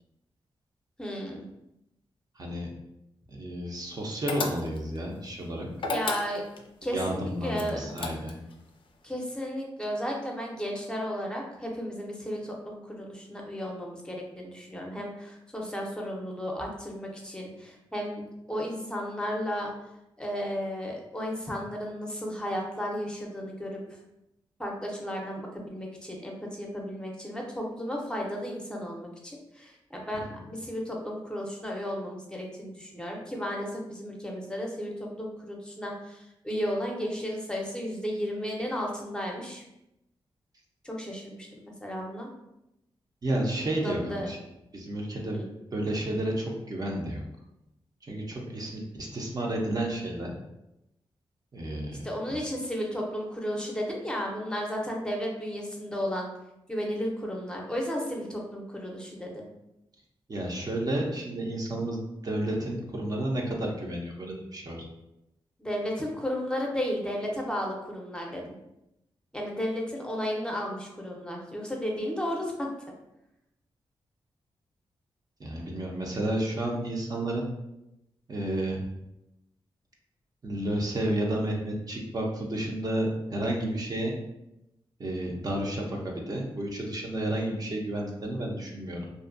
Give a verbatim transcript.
Hımm. Hani, eee, sosyal olmalıyız ya iş olarak. Ya, Yardımlaşma kesinlikle. vs. Kesinlikle. Özellikle ben gençler olarak hepimizin bir sivil toplum kuruluşuna üye olmamız gerektiğini düşünüyorum. Hem sosyal sorumluluğu arttırmak için hem o insanlarla, eee, o insanların nasıl hayatlar yaşadığını görüp farklı açılardan bakabilmek için, empati yapabilmek için ve topluma faydalı insan olmak için. Ya, Hı ben hı. bir sivil toplum kuruluşuna üye olmamız gerektiğini düşünüyorum ki maalesef bizim ülkemizde de sivil toplum kuruluşuna üye olan gençlerin sayısı yüzde yirminin altındaymış. Çok şaşırmıştım mesela buna. Ya, Bu şey de yok ama konuda şimdi, bizim ülkede böyle şeylere çok güven de yok. Çünkü çok ismi istismar edilen şeyler. İşte onun Eee için sivil toplum kuruluşu dedim ya, bunlar zaten devlet bünyesinde olan güvenilir kurumlar. O yüzden sivil toplum kuruluşu dedim. Ya, şöyle, şimdi insanımız devletin kurumlarına ne kadar güveniyor? Böyle de bir şey var. Devletin kurumları değil, devlete bağlı kurumlar dedim. Yani devletin onayını almış kurumlar. Yoksa dediğin doğru zaten. Yani bilmiyorum. Mesela şu an insanların eee LÖSEV ya da Mehmetçik Vakfı dışında herhangi bir şeye, eee, Darüşşafaka bir de. Bu üçü dışında herhangi bir şeye güvendiklerini ben düşünmüyorum.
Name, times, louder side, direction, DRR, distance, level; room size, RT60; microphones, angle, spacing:
voice 1, 1.0-1.5 5.9-6.4 6.8-7.8 9.0-19.7 20.2-24.0 24.6-39.6 40.8-42.3 43.7-44.3 45.3-45.5 52.0-56.3 56.7-59.4 65.6-68.6 69.3-72.7, equal, 10° left, -1 dB, 0.6 m, -34 dB
voice 2, 2.4-2.7 3.3-5.7 6.9-8.4 43.2-44.4 44.7-45.4 45.7-47.2 48.0-50.3 51.5-52.4 60.3-64.8 75.4-77.4 78.3-78.8 80.4-84.2 85.0-89.1, right 1 dB, 45° right, -1 dB, 0.5 m, -31 dB
hanging up your clothes, 4.3-5.0 5.8-6.7 7.5-8.5, left 3 dB, 65° left, 0.3 m, -32 dB
2.5 x 2.2 x 2.5 m, 0.87 s
cardioid pair, 65°, 9 cm